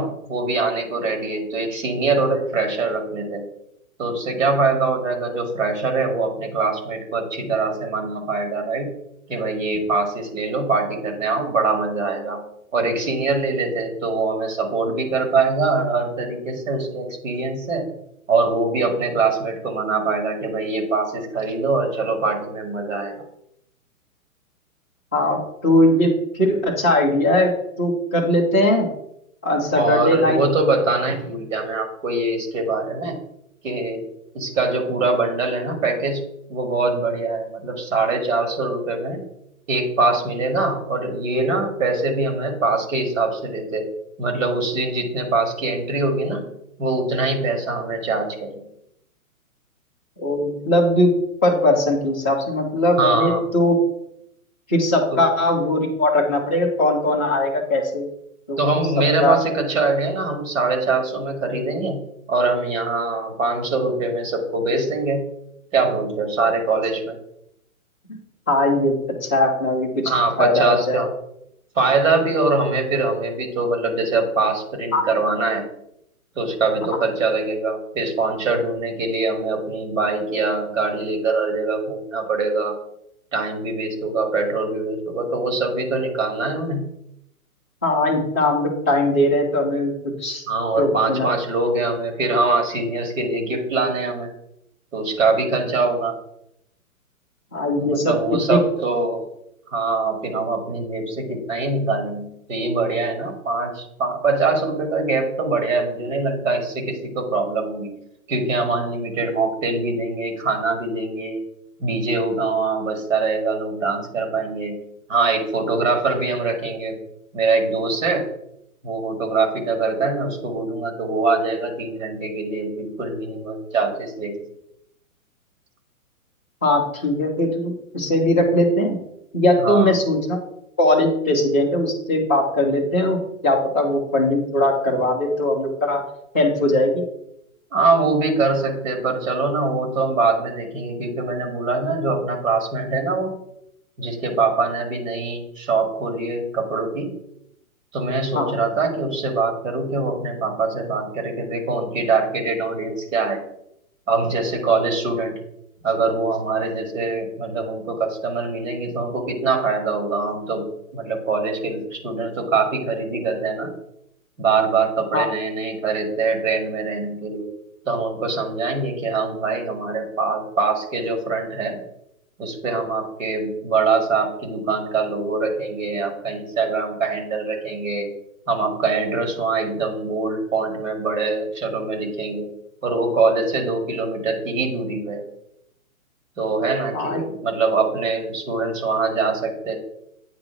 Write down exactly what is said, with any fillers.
वो भी आने को रेडी है, तो एक सीनियर और एक फ्रेशर रख लेते हैं। तो उससे क्या फायदा हो जाएगा, जो फ्रेशर है वो अपने क्लासमेट को अच्छी तरह से मना पाएगा, राइट, कि भाई ये पासिस ले लो, पार्टी करने आओ, बड़ा मजा आएगा। और एक सीनियर ले लेते हैं तो वो हमें सपोर्ट भी कर पाएगा हर तरीके से उसके एक्सपीरियंस से, और वो भी अपने क्लासमेट को मना पाएगा कि भाई ये पासिस खरीदो और चलो पार्टी में मजा आएगा। हाँ, तो ये फिर अच्छा आइडिया है, तो कर लेते हैं आज और सैटरडे वो नाइट। तो बताना ही भूल गया मैं आपको ये इसके बारे में, कि इसका जो पूरा बंडल है ना, पैकेज, वो बहुत बढ़िया है। मतलब साढ़े चार सौ रुपये में एक पास मिलेगा, और ये ना पैसे भी हमें पास के हिसाब से देते हैं। मतलब उस दिन जितने पास की एंट्री होगी ना, वो उतना ही पैसा हमें चार्ज करें। तो मतलब पर पर्सन के हिसाब से, मतलब हमें हाँ। तो फिर तो सबका वो रिकॉर्ड रखना पड़ेगा, कौन कौन आएगा कैसे, तो तो हम मेरे सबका। पास एक अच्छा आइडिया है ना, हम साढ़े चार सौ में खरीदेंगे और हम यहाँ पाँच सौ रुपये में सबको बेच देंगे। क्या बोलते हो, सारे कॉलेज में। हाँ, ये अच्छा है, अपना भी कुछ हाँ, फायदा हो पचास का जाए। फायदा भी, और हमें फिर हमें भी तो मतलब जैसे अब पास प्रिंट करवाना है तो उसका भी तो खर्चा लगेगा। फिर स्पॉन्सर ढूंढने के लिए हमें अपनी बाइक या गाड़ी लेकर हर जगह घूमना पड़ेगा, टाइम भी वेस्ट होगा, पेट्रोल भी वेस्ट होगा, तो वो सब भी तो निकालना है हमें। हाँ, इतना हम लोग टाइम दे रहे हैं तो हमें कुछ हाँ, और तो पांच देना। पांच लोग हैं हमें, फिर हाँ सीनियर्स के लिए गिफ्ट लाने हैं हमें, तो उसका भी खर्चा होगा। हाँ, ये मतलब सब वो सब इतनी। तो हाँ, फिर हम अपनी जेब से कितना ही निकालेंगे। तो ये बढ़िया है ना, पाँच पा- पचास रुपए का गैप तो बढ़िया है, मुझे नहीं लगता इससे किसी को प्रॉब्लम होगी, क्योंकि हम अनलिमिटेड मॉकटेल भी देंगे, खाना भी देंगे, डीजे होगा वहाँ बजता रहेगा, लोग डांस कर पाएंगे। हाँ, एक फोटोग्राफर भी हम रखेंगे। मेरा एक दोस्त है, वो फोटोग्राफी का करता है, मैं उसको बोलूंगा तो वो आ जाएगा तीन घंटे के लिए, बिल्कुल मिनिमम चार्जेस लेके। हाँ ठीक है, फिर तो उसे भी रख लेते हैं, या तो मैं हाँ सोच रहा हूँ कॉलेज प्रेसिडेंट है उससे बात कर लेते हैं, क्या पता वो फंडिंग थोड़ा करवा दे तो हम लोग का हेल्प हो जाएगी। हाँ, वो भी कर सकते हैं, पर चलो ना, वो तो हम बाद में देखेंगे, क्योंकि मैंने बोला ना, जो अपना क्लासमेट है ना, वो जिसके पापा ने अभी नई शॉप खोली है कपड़ों की, तो मैं सोच रहा हाँ था कि उससे बात करूं कि वो अपने पापा से बात करे कि देखो उनकी टारगेटेड ऑडियंस क्या है। हम जैसे कॉलेज स्टूडेंट, अगर वो हमारे जैसे मतलब उनको कस्टमर मिलेंगे तो उनको कितना फायदा होगा। हम तो मतलब कॉलेज के स्टूडेंट तो काफी खरीदी करते हैं ना, बार बार कपड़े हाँ नए नए खरीदते हैं ट्रेंड में रहने के लिए। तो हम उनको समझाएंगे कि हम भाई हमारे पास पास के जो फ्रंट है उस पे हम आपके बड़ा सा आपकी दुकान का लोगो रखेंगे, आपका इंस्टाग्राम का हैंडल रखेंगे, हम आपका एड्रेस वहाँ एकदम बोल्ड फॉन्ट में बड़े अक्षरों में लिखेंगे, और वो कॉलेज से दो किलोमीटर की ही दूरी पे है। तो है ना कि हाँ। मतलब अपने स्टूडेंट्स वहाँ जा सकते हैं।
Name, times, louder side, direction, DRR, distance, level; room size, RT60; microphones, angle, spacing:
voice 1, 0.0-3.4 4.0-8.9 9.3-12.4 12.7-17.9 18.3-23.1 29.7-33.2 33.6-34.0 34.3-36.2 36.5-39.2 39.7-43.9 44.2-46.4 46.8-48.6 53.0-53.4 55.1-55.2 58.6-62.0 62.3-65.2 65.7-67.2 70.0-71.1 71.7-75.7 76.3-82.8 83.3-86.9 90.5-94.3 94.9-96.2 97.8-99.2 99.7-107.9 108.3-111.4 111.8-114.8 115.1-117.0 117.3-118.2 118.8-124.4 129.6-130.0 137.7-143.3 144.0-147.1 147.9-153.4 154.1-155.4 155.8-160.7 160.9-163.7 164.4-167.5 167.8-171.8 172.4-178.1 178.5-182.5 182.8-185.2 186.4-189.8, right 3 dB, 60° right, 4 dB, 1.7 m, -23 dB
voice 2, 25.1-27.5 27.8-28.9 29.4-30.4 50.2-51.1 51.4-53.7 54.7-58.1 58.5-58.6 59.2-59.4 68.5-71.0 74.9-75.0 87.8-89.9 90.2-90.4 90.8-91.3 97.5-98.2 98.5-98.6 126.6-129.0 129.3-130.4 130.8-133.2 133.4-136.0 136.3-137.0 148.3-148.5 165.1-165.3 186.9-187.2, left 1 dB, 10° left, -9 dB, 0.3 m, -20 dB
8.5 x 3.0 x 5.5 m, 0.79 s
figure-of-eight pair, 125°, 43 cm